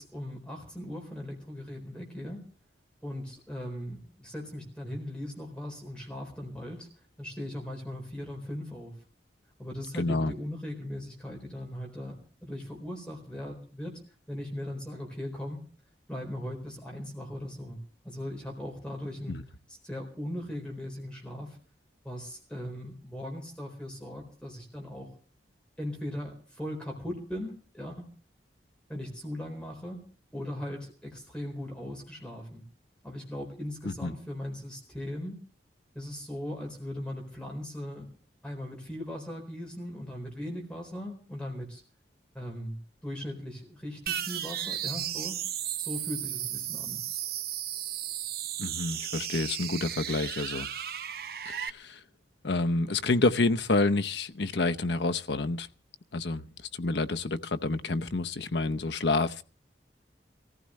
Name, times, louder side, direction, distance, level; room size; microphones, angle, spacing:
voice 1, 0.0-2.5 3.0-6.9 7.2-9.0 9.6-14.0 14.3-15.6 16.1-17.8 18.0-21.6 22.0-25.1 25.8-28.1 28.9-30.0 30.3-32.6 33.0-35.4 35.9-38.1 38.4-41.8 42.3-45.4 45.8-47.0, left 1 dB, 5° left, 4.1 m, -39 dB
voice 2, 10.0-10.3 19.3-19.4 33.8-34.1 48.6-50.7 51.5-52.0 52.4-55.7 56.1-56.4 56.8-59.4, left 3 dB, 75° left, 0.8 m, -28 dB
sound 1, 44.1-51.7, right 10 dB, 55° right, 0.8 m, -35 dB
23.5 x 15.0 x 3.2 m
head